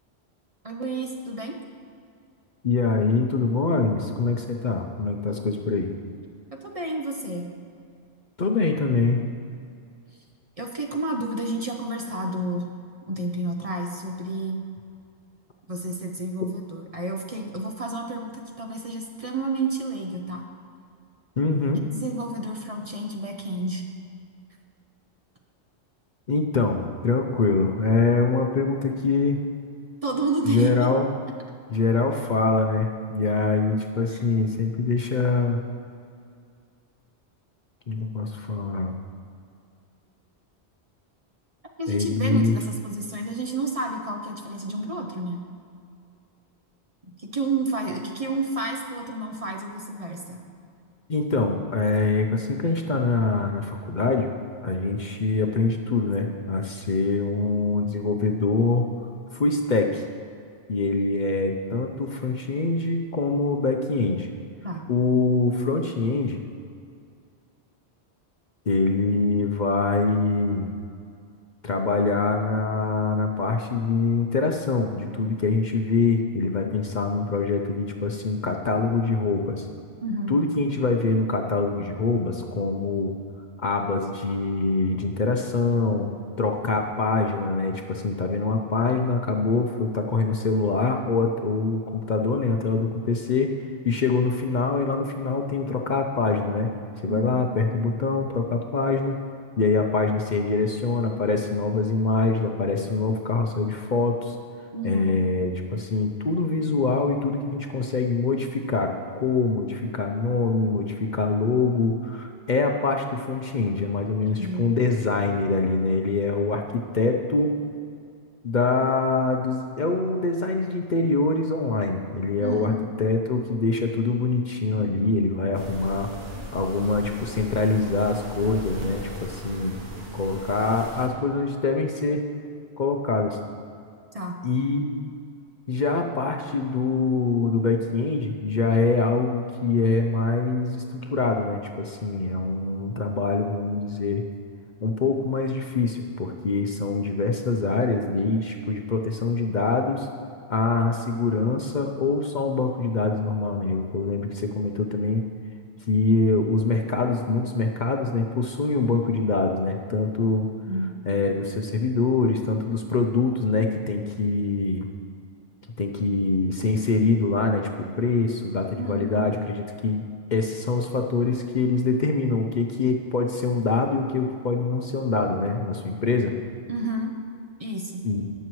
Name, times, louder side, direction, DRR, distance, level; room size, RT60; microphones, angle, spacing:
voice 1, 0.6-1.6 6.5-7.5 10.6-12.7 13.1-14.6 15.7-20.4 21.9-23.8 30.0-30.9 34.1-34.2 41.8-45.4 47.0-50.4 64.6-64.9 76.6-76.7 80.0-80.3 97.1-97.4 104.7-105.2 114.2-114.7 122.4-122.9 134.1-134.4 160.7-160.9 168.8-169.2 176.7-177.1 177.6-178.1, right 2 dB, 35° right, 2 dB, 0.8 m, -30 dB
voice 2, 2.6-5.9 8.4-9.3 21.4-21.8 26.3-29.4 30.5-31.1 31.7-35.6 37.9-39.0 41.9-42.5 51.1-54.3 54.6-58.9 59.3-60.0 60.7-64.3 64.9-66.4 68.7-70.7 71.6-79.7 80.3-83.1 83.6-86.1 86.4-93.5 93.8-96.7 97.0-99.2 99.6-104.4 104.8-117.5 118.4-122.7 123.0-126.1 126.5-129.8 130.1-132.2 132.8-133.4 134.4-135.0 135.7-144.2 144.8-150.1 150.5-155.3 155.9-160.5 161.1-164.8 165.8-170.0 170.3-176.3 178.0-178.3, left 3 dB, 50° left, 3 dB, 0.7 m, -24 dB
sound 1, 125.5-131.1, equal, 65° right, 1.6 m, -38 dB
19.0 x 6.8 x 3.1 m, 2.3 s
omnidirectional pair, 1.1 m